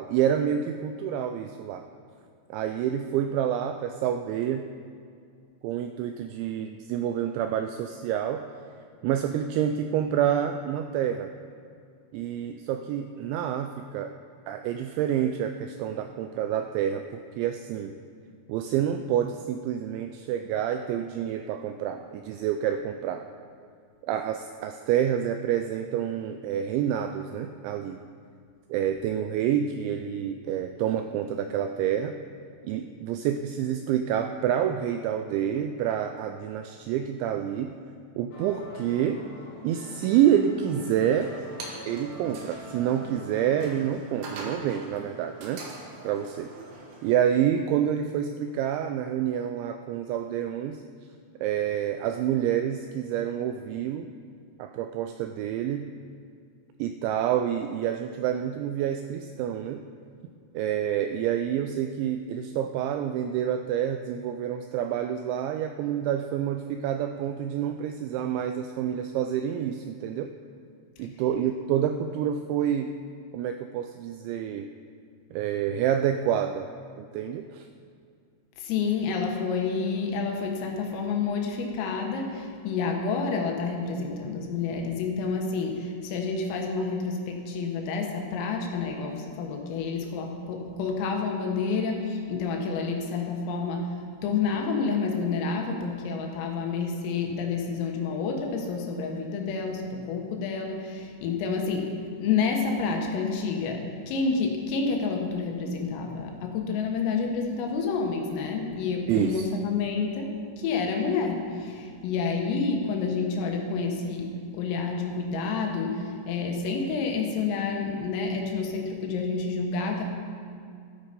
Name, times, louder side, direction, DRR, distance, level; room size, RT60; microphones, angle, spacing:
voice 1, 0.0-1.9 2.5-4.7 5.6-8.4 9.0-11.3 12.1-14.1 14.5-17.9 18.5-23.3 24.0-28.0 28.7-32.1 32.6-37.7 38.2-39.2 39.6-41.3 41.9-45.6 46.0-46.5 47.0-50.8 51.4-54.1 54.6-55.9 56.8-59.8 60.5-70.3 71.0-72.9 73.3-74.7 75.3-76.7 77.0-77.7 109.1-109.5, right 9 dB, 85° right, 7 dB, 2.6 m, -28 dB
sound 1, 38.3-44.9, left 1 dB, 65° left, 4.4 m, -44 dB
sound 2, 40.0-47.1, right 3 dB, 65° right, 3.8 m, -44 dB
voice 2, 78.6-120.0, left 4 dB, 90° left, 2 dB, 4.1 m, -29 dB
13.0 x 13.0 x 5.3 m, 2.3 s
omnidirectional pair, 5.8 m